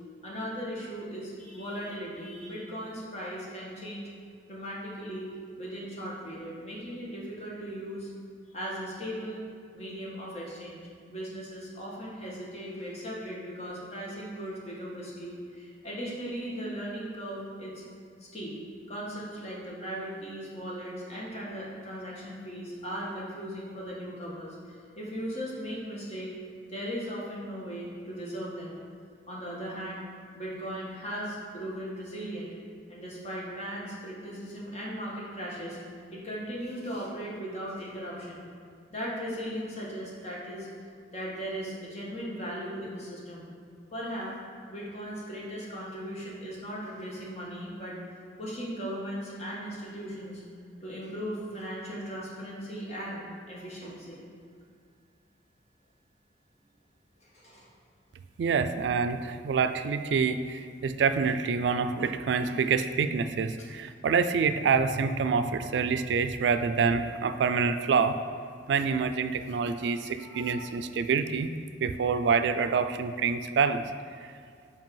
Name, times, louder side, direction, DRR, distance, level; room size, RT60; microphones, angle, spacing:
voice 1, 0.2-4.1 4.5-5.3 5.6-8.1 8.5-9.4 9.7-17.7 18.3-18.6 18.9-26.3 26.7-28.8 29.3-30.0 30.3-32.5 32.9-35.8 36.1-38.5 38.9-40.7 41.1-43.5 43.9-44.4 44.7-48.0 48.4-50.4 50.8-54.2 57.3-57.7 69.7-70.7, equal, 40° left, -5 dB, 1.6 m, -38 dB
voice 2, 58.4-68.2 68.7-71.5 71.8-73.8, right 5 dB, 75° right, 10 dB, 0.3 m, -26 dB
5.3 x 4.8 x 5.4 m, 2.3 s
head